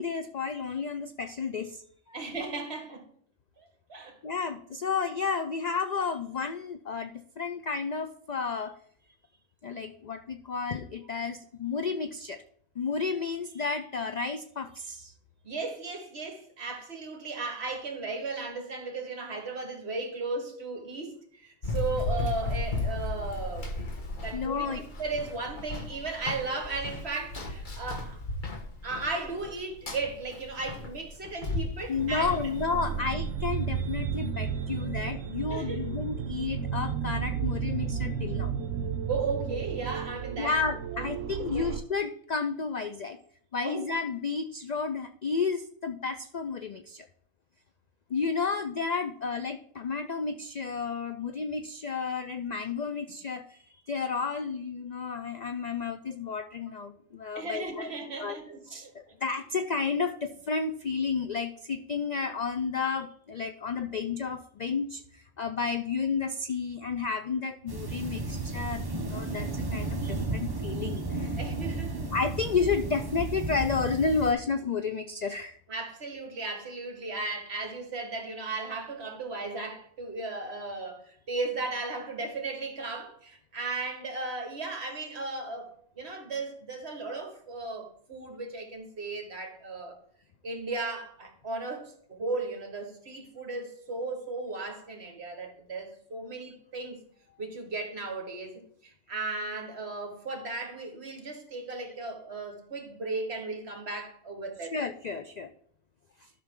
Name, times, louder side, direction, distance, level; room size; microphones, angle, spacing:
voice 1, 0.0-1.8 2.1-2.2 4.2-8.7 9.6-12.4 12.8-15.1 24.3-24.8 31.9-38.5 40.4-43.2 43.5-47.1 48.1-57.9 58.2-58.4 58.7-71.4 72.1-75.6 104.7-105.5 106.2-106.3, left 5 dB, 75° left, 0.4 m, -32 dB
voice 2, 2.1-3.1 3.6-4.2 15.4-23.7 24.1-28.2 28.8-32.5 32.9-33.0 35.5-35.9 39.1-40.6 40.9-41.1 41.4-41.7 43.6-43.9 57.4-59.2 71.4-72.2 75.7-85.7 86.0-90.0 90.4-97.0 97.4-104.7, right 3 dB, 55° right, 1.7 m, -36 dB
Run, 21.6-33.0, left 2 dB, 40° left, 1.3 m, -35 dB
sound 1, 32.0-41.8, right 7 dB, 75° right, 1.1 m, -33 dB
The Sound of Wind heard from inside a building, 67.7-74.3, right 2 dB, 20° right, 0.8 m, -33 dB
12.0 x 6.0 x 3.7 m
omnidirectional pair, 1.3 m